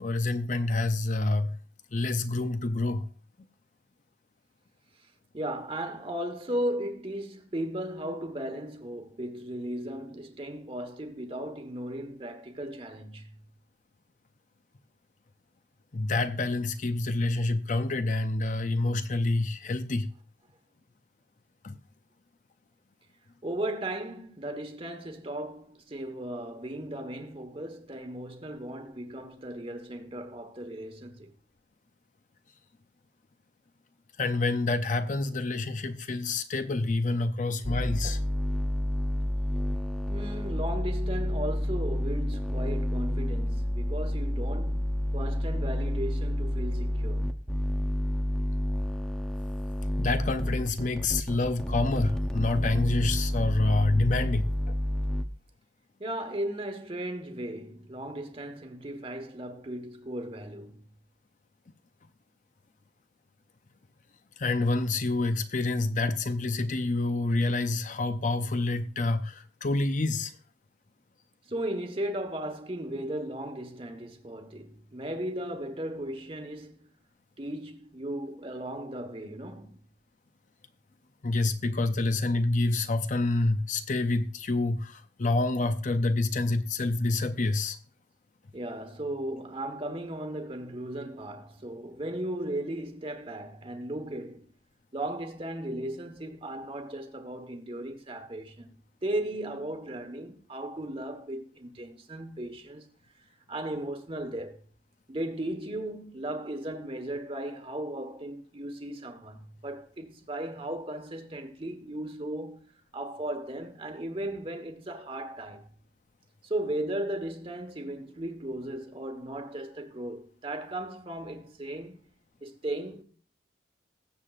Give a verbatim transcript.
Resentment has uh, less room to grow. Yeah, and also it teaches people how to balance hope with realism, staying positive without ignoring practical challenge. That balance keeps the relationship grounded and uh, emotionally healthy. Over time, the distance stops say, uh, being the main focus, the emotional bond becomes the real center of the relationship. And when that happens, the relationship feels stable even across miles. Mm, long distance also builds quiet confidence because you don't constant validation to feel secure. That confidence makes love calmer, not anxious or uh, demanding. Yeah, in a strange way, long distance simplifies love to its core value. And once you experience that simplicity, you realize how powerful it uh, truly is. So instead of asking whether long distance is worth it, maybe the better question is teach you along the way, you know. Yes, because the lesson it gives often stay with you long after the distance itself disappears. Yeah, so I'm coming on the conclusion part. So when you really step back and look at long distance relationship are not just about enduring separation. They are about learning how to love with intention, patience, and emotional depth. They teach you love isn't measured by how often you see someone, but it's by how consistently you show up for them and even when it's a hard time. So whether the distance eventually closes or not just a growth that comes from its saying staying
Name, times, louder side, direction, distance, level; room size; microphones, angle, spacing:
voice 1, 0.0-1.6 1.9-3.1 15.9-20.1 21.6-21.7 34.2-38.2 50.0-54.5 64.4-70.3 81.2-87.8, left 2 dB, 40° left, 0.6 m, -27 dB
voice 2, 5.3-13.5 23.4-31.3 40.1-47.3 56.0-60.9 71.5-77.0 77.4-79.8 88.5-94.5 94.9-98.7 99.0-102.9 103.5-104.6 105.1-115.7 116.4-122.1 122.4-123.0, right 1 dB, 30° right, 1.3 m, -36 dB
sound 1, 37.6-55.3, equal, 5° left, 0.6 m, -29 dB
20.0 x 7.6 x 2.4 m
head